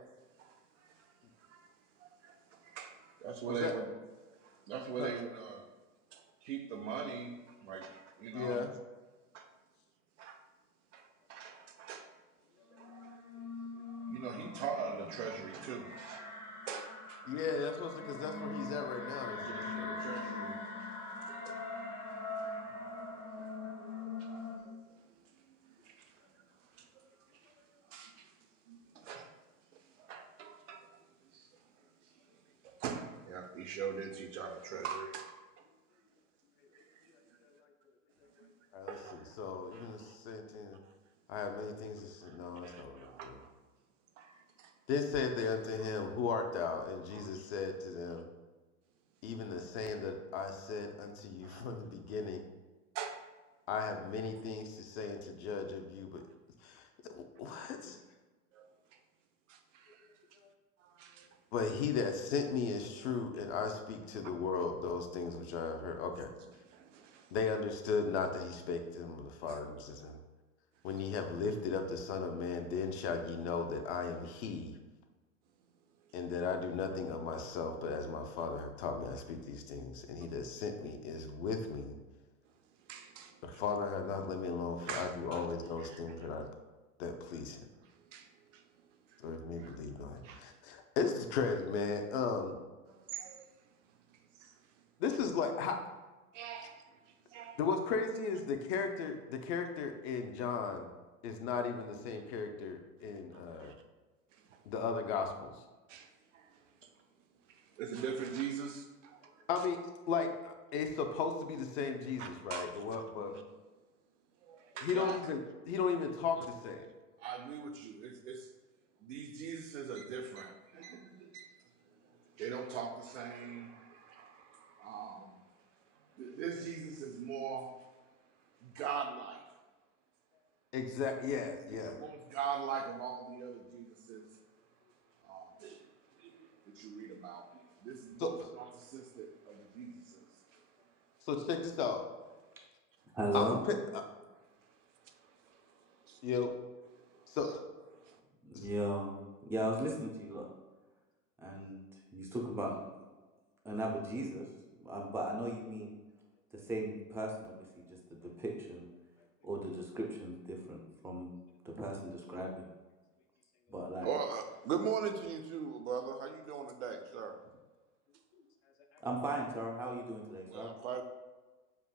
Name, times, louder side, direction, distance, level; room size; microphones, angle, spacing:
voice 1, 0.4-1.1 1.5-1.7 2.0-3.9 4.4-5.6 6.1-8.7 9.3-9.5 10.2-10.4 10.9-12.1 12.7-13.2 13.9-16.3 16.7-17.2 19.4-20.6 21.2-21.6 22.1-22.2 23.3-25.1 25.5-26.1 26.7-26.9 27.3-27.5 27.9-28.3 28.7-29.3 30.0-31.0 31.3-31.5 32.6-35.7 38.4-38.5 38.9-39.4 39.7-40.2 42.2-43.5 44.2-44.7 47.1-47.3 51.4-51.7 52.9-53.3 58.5-58.7 59.5-60.0 60.8-61.3 63.0-63.2 64.2-64.3 66.1-67.4 69.5-69.6 82.9-83.4 84.8-85.5 85.8-86.4 87.8-88.6 89.1-89.2 89.6-89.8 90.2-90.4 92.9-93.5 94.4-94.6 96.3-96.8 97.3-97.6 103.3-103.7 104.5-104.6 105.9-106.9 107.5-109.4 112.2-112.7 113.2-113.4 114.4-115.2 117.2-118.5 119.0-121.5 122.4-125.4 126.2-127.9 128.6-129.5 131.5-131.6 132.0-134.3 135.2-140.6 145.0-145.6 146.0-146.2 147.0-147.4 147.9-148.2 164.0-167.3 170.4-171.0, right 7 dB, 60° right, 0.6 m, -43 dB
voice 2, 8.3-8.7 17.3-20.0 38.7-40.8 41.3-43.4 44.9-48.3 49.2-52.4 53.7-56.2 56.6-58.0 61.5-66.3 67.3-70.2 70.8-74.7 76.1-81.9 83.4-86.5 87.0-87.7 89.2-92.5 95.0-95.8 97.6-100.9 101.2-103.7 104.7-105.6 109.5-109.8 110.1-113.3 114.8-115.4 115.7-116.9 130.7-132.0 138.2-138.3 141.2-142.0 143.3-144.0 146.2-146.5 147.3-147.6 148.5-148.7, left 5 dB, 50° left, 0.6 m, -36 dB
sound 1, 12.7-24.6, left 3 dB, 90° left, 0.7 m, -43 dB
voice 3, 143.1-143.6 148.4-149.2 149.4-150.5 151.4-151.8 152.1-152.7 153.6-154.4 154.8-156.0 156.7-157.8 158.1-158.9 159.4-161.3 161.6-162.7 163.7-164.1 169.0-170.7, right 1 dB, 5° right, 0.4 m, -37 dB
6.7 x 2.6 x 2.2 m
figure-of-eight pair, 85°, 42 cm